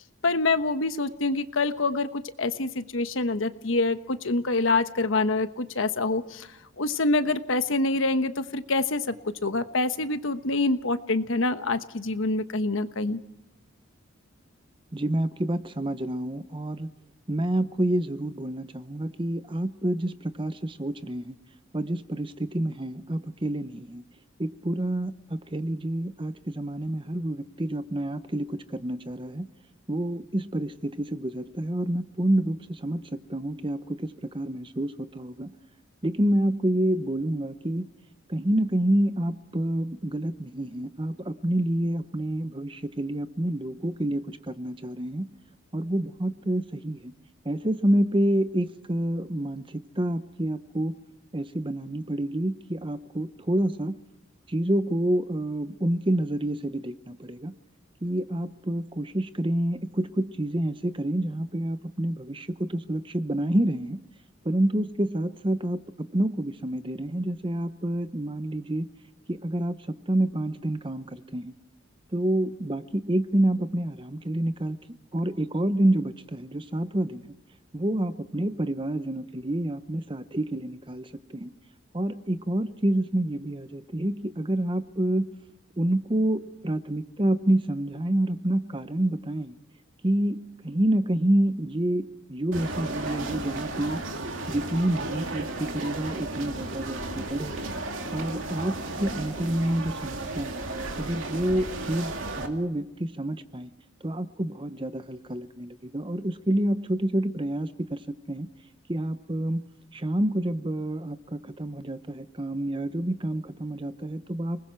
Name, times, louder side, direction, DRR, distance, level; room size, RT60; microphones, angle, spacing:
voice 1, 0.2-6.5 6.8-13.2, left 3 dB, 75° left, 11 dB, 1.2 m, -26 dB
voice 2, 14.9-16.9 17.3-21.4 21.7-24.0 24.4-29.5 29.9-35.5 36.0-37.8 38.3-45.3 45.7-47.1 47.4-50.9 51.3-53.9 54.5-57.5 58.0-64.0 64.4-65.8 66.1-68.9 69.3-69.8 70.1-71.5 72.1-74.8 75.1-77.3 77.7-81.5 81.9-85.3 85.8-89.5 90.0-90.4 90.6-92.0 92.3-94.0 94.5-97.6 98.1-100.6 101.0-103.7 104.0-108.0 108.3-108.5 108.9-109.6 109.9-114.6, right 1 dB, 25° right, 12 dB, 0.8 m, -28 dB
sound 1, 92.5-102.5, right 2 dB, 75° right, 2.6 m, -34 dB
30.0 x 20.5 x 4.6 m, 0.92 s
head